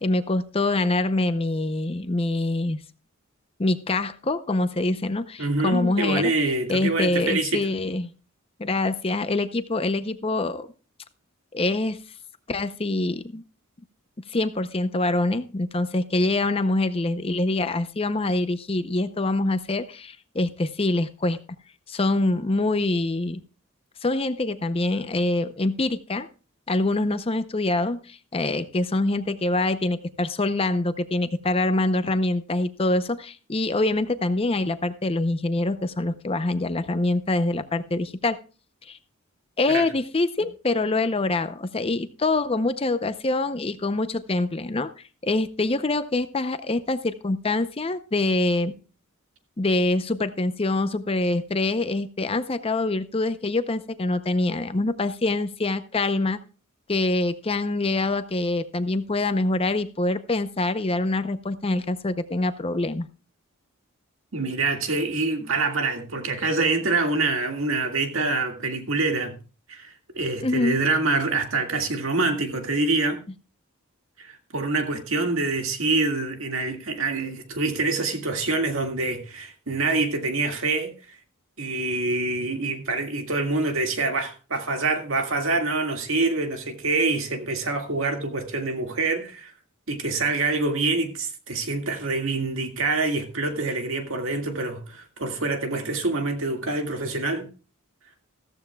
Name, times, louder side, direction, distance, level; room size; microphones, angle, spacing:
voice 1, 0.0-2.8 3.6-6.3 6.7-8.1 8.6-10.7 11.5-12.0 12.5-13.4 14.3-21.4 21.9-23.4 24.0-26.3 26.7-38.4 38.8-39.0 39.6-44.9 45.2-48.7 49.6-56.4 56.9-63.1 70.4-70.8, left 2 dB, 25° left, 0.6 m, -25 dB
voice 2, 5.4-7.7 39.7-39.9 64.3-69.4 69.7-73.2 74.2-81.2 81.6-89.5 89.9-97.5, right 3 dB, 70° right, 2.0 m, -26 dB
15.0 x 14.0 x 2.3 m
head